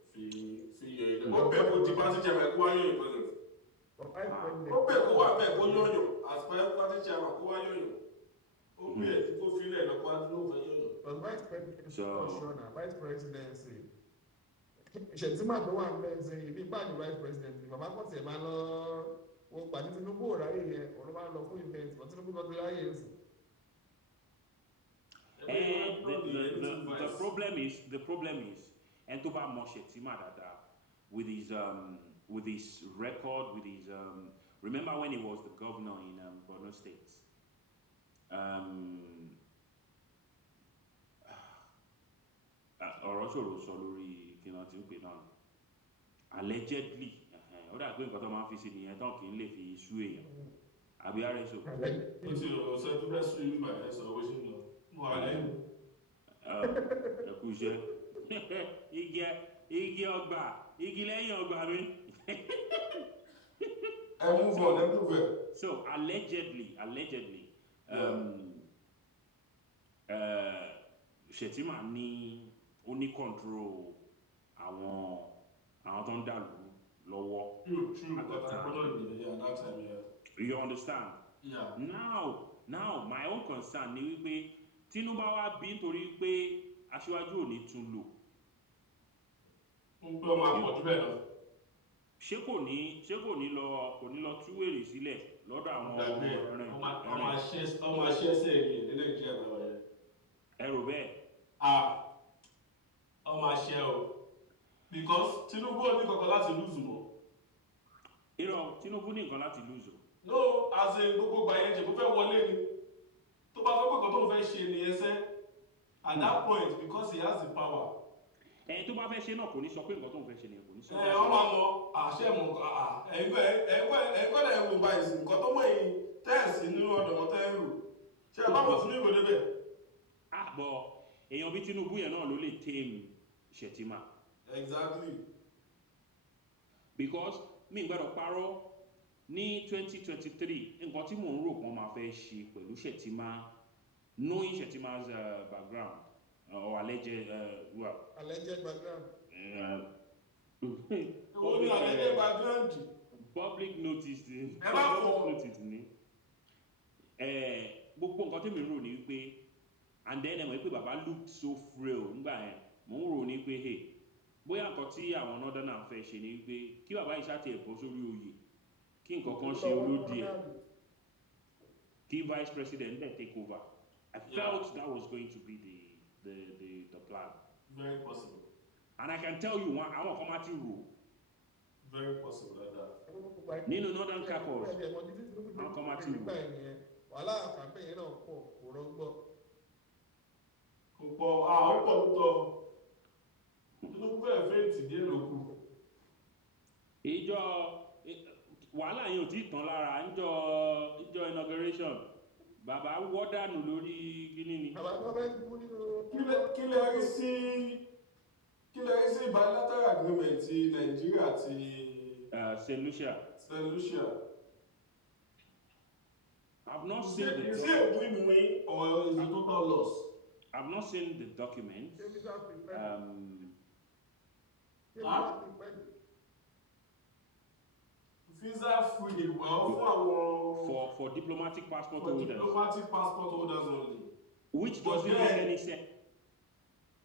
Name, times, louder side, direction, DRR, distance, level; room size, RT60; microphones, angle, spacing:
voice 1, 0.1-3.2 4.7-7.9 8.8-10.9 25.4-27.0 52.2-54.6 54.9-55.6 62.5-62.6 64.2-65.3 67.9-68.1 77.7-80.0 81.4-81.7 90.0-91.1 95.9-96.4 96.7-99.8 101.6-101.9 103.2-104.0 104.9-107.0 110.2-112.6 113.5-115.2 116.0-117.9 120.9-125.9 126.2-127.8 128.3-129.4 134.5-135.2 151.3-152.8 154.6-155.3 169.2-169.4 174.3-174.5 177.7-178.4 181.9-182.9 191.0-192.5 193.9-195.4 206.1-207.8 208.7-212.3 213.5-214.1 217.0-220.0 225.0-225.2 228.4-230.7 232.0-234.0 234.8-235.4, left 1 dB, 45° left, -2 dB, 7.7 m, -31 dB
voice 2, 1.4-2.2 4.0-5.9 11.0-11.7 12.1-13.8 14.9-19.1 19.5-23.1 50.1-50.5 51.6-52.4 56.6-57.3 57.6-58.2 148.2-149.0 153.1-153.2 169.5-170.5 183.1-183.6 184.2-185.7 186.0-186.8 187.1-189.1 204.7-206.5 206.7-207.1 222.0-222.9 224.9-225.8, equal, ahead, 0 dB, 4.0 m, -40 dB
voice 3, 11.9-12.4 25.2-28.7 29.1-30.6 31.1-34.3 34.6-37.2 38.3-39.3 41.2-41.7 42.8-45.2 46.3-50.2 51.0-51.6 55.1-55.5 56.4-56.7 57.4-57.8 58.3-58.7 58.9-59.3 59.7-60.5 60.8-63.0 63.6-63.9 64.6-64.8 65.6-67.4 67.9-68.6 70.1-70.8 71.3-72.5 72.8-73.9 74.6-75.3 75.8-76.7 77.0-77.5 78.2-78.7 80.4-81.1 81.8-82.4 82.7-84.5 84.9-86.5 86.9-88.0 90.5-90.7 92.2-95.2 95.4-96.8 97.0-97.3 100.6-101.1 104.9-105.1 107.9-108.0 108.4-110.0 116.1-116.3 118.4-121.3 128.5-128.8 130.3-133.1 133.5-134.0 137.0-137.4 137.7-138.5 139.3-143.4 144.2-146.0 146.5-148.0 149.3-149.8 150.6-151.1 151.4-152.2 153.2-155.8 157.2-159.3 160.0-162.6 162.9-163.8 164.5-168.3 169.1-170.3 172.1-173.6 174.3-177.3 179.0-180.8 183.7-184.7 185.6-186.4 191.6-191.8 193.8-194.0 197.0-197.7 198.0-198.3 198.7-202.0 202.6-204.8 212.3-213.2 216.7-217.7 219.2-219.3 220.5-221.9 222.7-223.5 229.7-229.8 230.6-232.5 234.5-235.8, right 2 dB, 25° right, 2 dB, 2.0 m, -39 dB
14.5 x 8.8 x 9.3 m, 0.82 s
wide cardioid pair, 130°, 38 cm